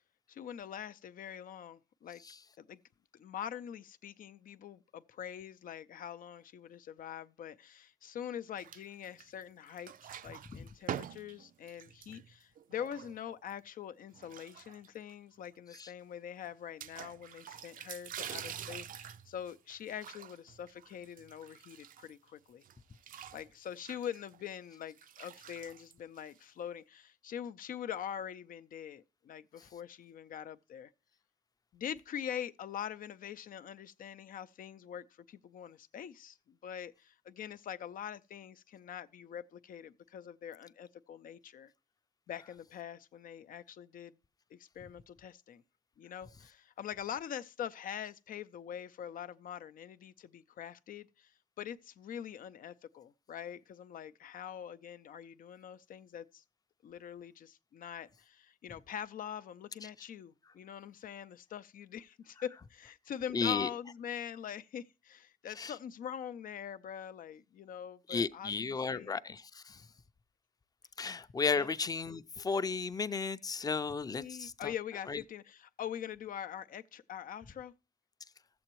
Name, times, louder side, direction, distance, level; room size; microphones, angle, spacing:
voice 1, 0.3-2.2 2.6-2.8 3.1-22.6 23.3-30.9 31.7-41.7 42.3-44.2 44.5-45.6 46.0-51.3 51.6-56.4 56.8-69.2 71.5-71.7 74.1-77.7, left 9 dB, 90° left, 0.5 m, -44 dB
sound 1, 8.6-9.4 9.7-13.5 14.1-15.1 15.4-15.5 15.7-15.8 16.8-22.3 22.6-26.6, right 9 dB, 85° right, 0.4 m, -46 dB
voice 2, 63.3-63.7 65.6-65.7 68.1-69.8 71.0-74.5 75.1-75.2, left 4 dB, 25° left, 0.4 m, -34 dB
14.0 x 7.8 x 3.0 m
wide cardioid pair, 150°, 14 cm